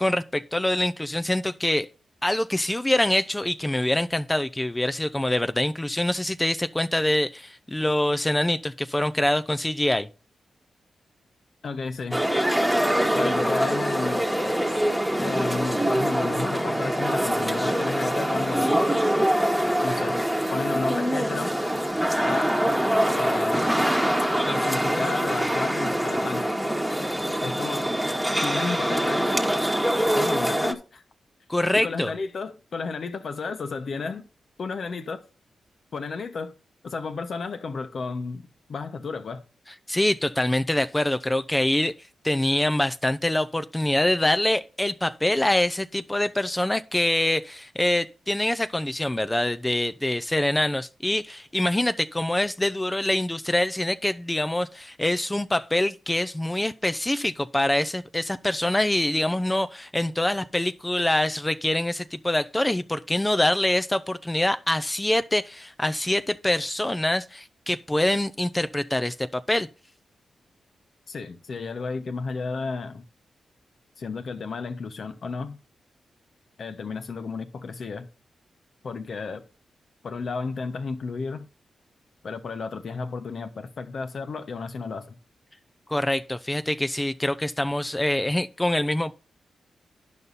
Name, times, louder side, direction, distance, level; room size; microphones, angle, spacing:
voice 1, 0.0-1.9 2.2-10.1 13.0-13.2 31.5-32.1 39.9-41.9 42.2-69.7 85.9-89.1, left 1 dB, 15° left, 0.6 m, -25 dB
voice 2, 11.6-12.2 13.1-14.2 15.2-18.8 19.8-20.2 20.5-21.5 22.2-22.6 23.1-23.7 24.5-26.4 27.4-27.9 28.4-29.3 30.1-31.0 31.7-34.3 34.6-35.2 35.9-36.5 36.8-38.4 38.7-39.4 71.1-73.0 74.0-75.6 76.6-78.1 78.8-79.4 80.0-81.5 82.2-85.2, left 4 dB, 65° left, 1.1 m, -32 dB
sound 1, 12.1-30.7, equal, 5° right, 1.4 m, -24 dB
10.5 x 5.4 x 4.1 m
cardioid pair, 55°, 0 cm